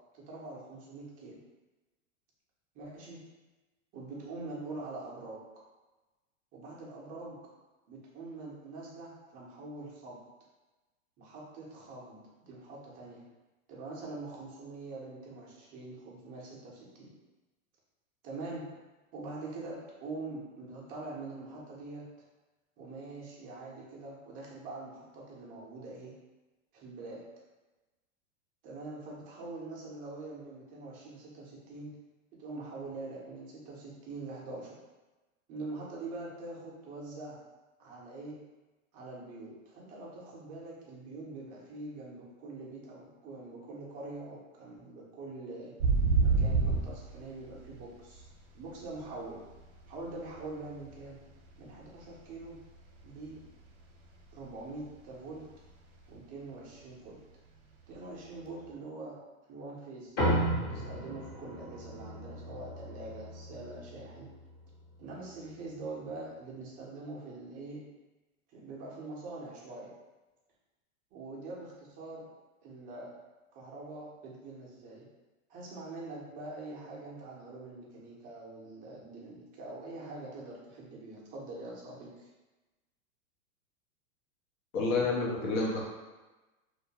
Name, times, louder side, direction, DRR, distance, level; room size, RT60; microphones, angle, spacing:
voice 1, 0.1-1.4 2.7-3.2 3.9-5.4 6.5-7.4 7.9-10.2 11.2-13.2 13.7-17.1 18.2-18.7 19.1-22.0 22.8-26.1 26.7-27.2 28.6-31.9 32.4-34.8 35.5-37.4 37.8-38.4 38.9-45.7 46.2-48.3 48.5-49.4 49.9-51.2 51.6-52.6 53.0-53.4 54.3-55.5 56.1-57.2 57.9-59.2 59.5-64.3 65.0-67.8 68.5-69.9 71.1-72.3 72.6-73.2 73.5-75.0 75.5-82.3, right 2 dB, 20° right, -4 dB, 0.4 m, -44 dB
sound 1, 45.8-49.1 49.5-51.7 52.0-52.4 52.7-54.6 54.9-55.0 55.3-55.7 56.1-56.2 58.4-58.5, right 4 dB, 60° right, 0.6 m, -29 dB
sound 2, 60.2-64.9, right 1 dB, 50° left, 0.9 m, -34 dB
voice 2, 84.7-85.8, left 3 dB, 80° left, -3 dB, 0.8 m, -29 dB
2.4 x 2.2 x 2.7 m, 1.1 s
supercardioid pair, 140°, 41 cm